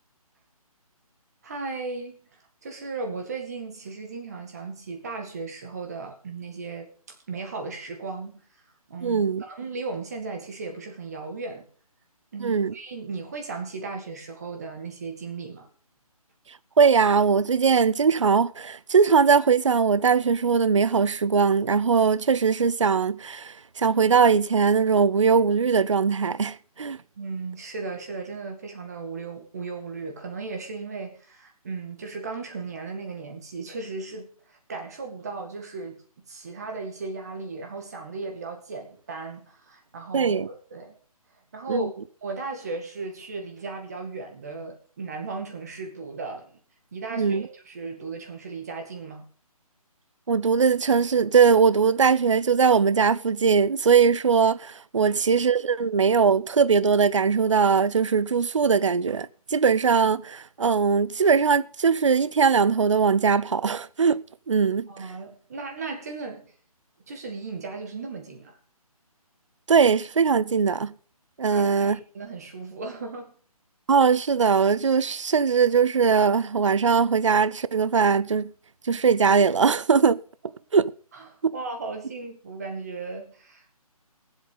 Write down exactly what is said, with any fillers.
嗨，就是我最近其实经常想起大学时候的嗯那些美好的时光，嗯，嗯可能离我们现在其实也不是很遥远，嗯，嗯，所以你会想起大学时候的那些经历吗？会呀，我最近经常经常在回想我大学时候的美好时光，然后确实是想想回到以前那种无忧无虑的状态。嗯，是的，是的，真的非常的无忧无忧无虑，可能也是因为，嗯，就是刚成年的那个年纪，确实是感受不到就是其他的一些压力，然后想的也比较简单，然后对，对。然后嗯我大学是去离家比较远的南方城市读的，你大学嗯，就是读的城市离家近吗？我读的城市，对，我读的大学就在我们家附近，所以说我其实是没有特别多的感受到就是住宿的感觉，基本上，嗯，基本上就是一天两头的往家跑，嗯。啊、那那真的就是离你家就是那么近啊，对，是非常近的。那那嗯、真的很舒服。哦，是的，我就甚至就是晚上回家吃个饭就就睡家里了。哇，好幸福感觉。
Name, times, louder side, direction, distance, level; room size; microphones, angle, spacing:
voice 1, 1.4-2.3 2.6-8.4 8.9-11.7 12.3-15.7 27.2-40.9 41.5-41.9 42.2-46.6 46.9-49.3 64.9-66.5 67.1-68.6 71.5-73.4 81.1-83.7, right 3 dB, 25° right, 2.1 m, -36 dB
voice 2, 9.0-9.4 12.4-12.7 16.8-27.0 40.1-40.5 41.7-41.9 47.1-47.4 50.3-64.9 69.7-70.9 71.4-72.0 73.9-78.5 78.8-80.2 80.7-80.9 81.4-81.5, right 5 dB, 55° right, 0.6 m, -21 dB
21.0 x 8.0 x 3.9 m
hypercardioid pair, 175°, 19 cm